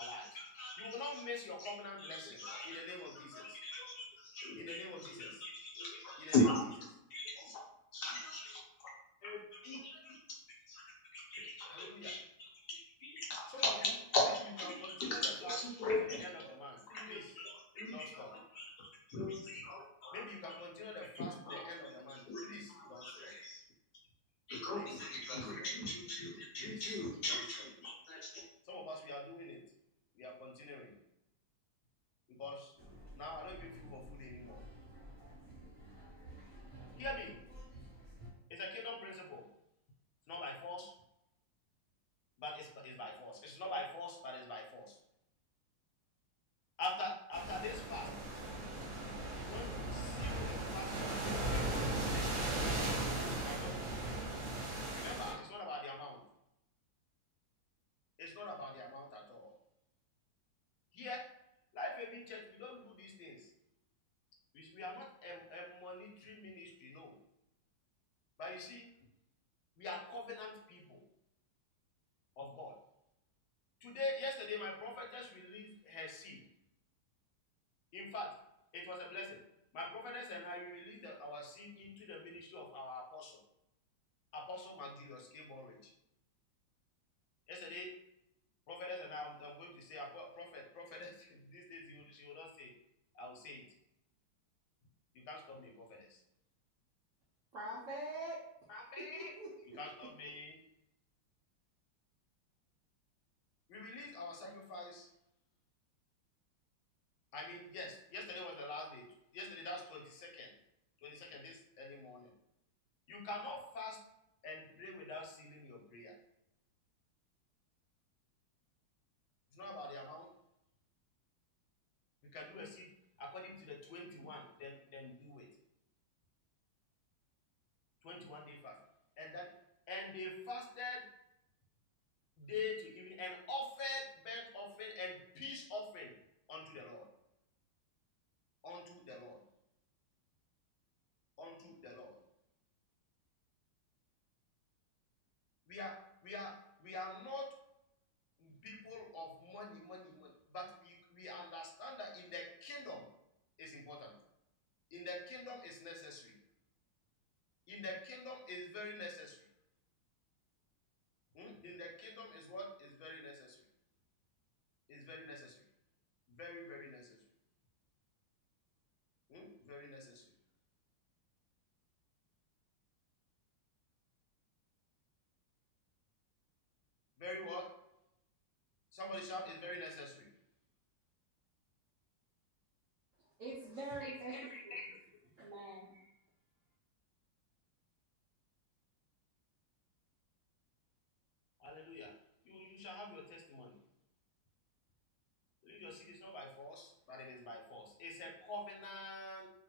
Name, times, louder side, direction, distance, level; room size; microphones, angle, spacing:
voice 1, 0.0-1.0 1.6-1.7 2.0-2.8 3.0-6.6 7.1-7.6 7.9-8.9 9.2-10.2 10.7-13.7 14.1-14.2 14.6-16.5 16.9-18.3 18.5-20.5 21.1-21.6 22.1-23.6 24.5-28.4, left 2 dB, 65° left, 1.1 m, -40 dB
voice 2, 0.8-3.6 4.5-5.4 6.2-6.6 11.7-12.1 13.5-13.7 14.7-15.6 16.1-16.8 17.1-17.4 17.9-18.3 20.1-23.3 24.7-25.0 25.3-25.7 26.6-26.9 27.3-27.4 28.2-28.3 28.6-29.6 30.1-31.0 32.3-32.8 33.2-34.6 37.0-37.4 38.5-39.5 40.3-40.9 42.4-45.0 46.8-48.1 49.3-51.0 51.4-51.7 52.0-52.5 53.4-54.2 54.9-56.2 58.2-59.5 60.9-61.3 61.7-63.5 64.5-67.1 68.4-68.9 69.8-71.0 72.4-72.8 73.8-76.4 77.9-78.4 78.7-79.4 79.7-83.4 84.3-85.9 87.5-87.9 88.7-92.7 93.1-93.6 95.1-96.2 98.7-99.4 99.8-100.6 103.7-105.1 107.3-109.1 109.3-110.5 111.0-112.3 113.1-114.0 114.4-116.2 119.5-120.3 122.3-122.9 123.2-125.5 128.0-128.8 129.2-129.5 129.9-131.1 132.4-136.1 136.5-137.1 138.6-139.4 141.4-142.2 145.7-147.5 148.4-153.1 153.6-154.1 154.9-156.3 157.7-159.4 161.3-163.6 164.9-165.6 166.3-167.2 169.3-170.2 177.2-177.7 178.9-180.3 184.0-185.0 185.6-185.8 191.6-192.1 192.4-193.7 195.6-199.5, left 2 dB, 85° left, 1.4 m, -46 dB
sound 1, 32.8-38.3, equal, 5° right, 1.1 m, -53 dB
sound 2, 47.3-55.3, right 1 dB, 65° right, 1.3 m, -37 dB
voice 3, 97.5-98.4 99.0-99.5 183.4-184.5 185.4-186.1, right 2 dB, 80° right, 0.6 m, -44 dB
3.1 x 2.4 x 2.8 m
omnidirectional pair, 2.2 m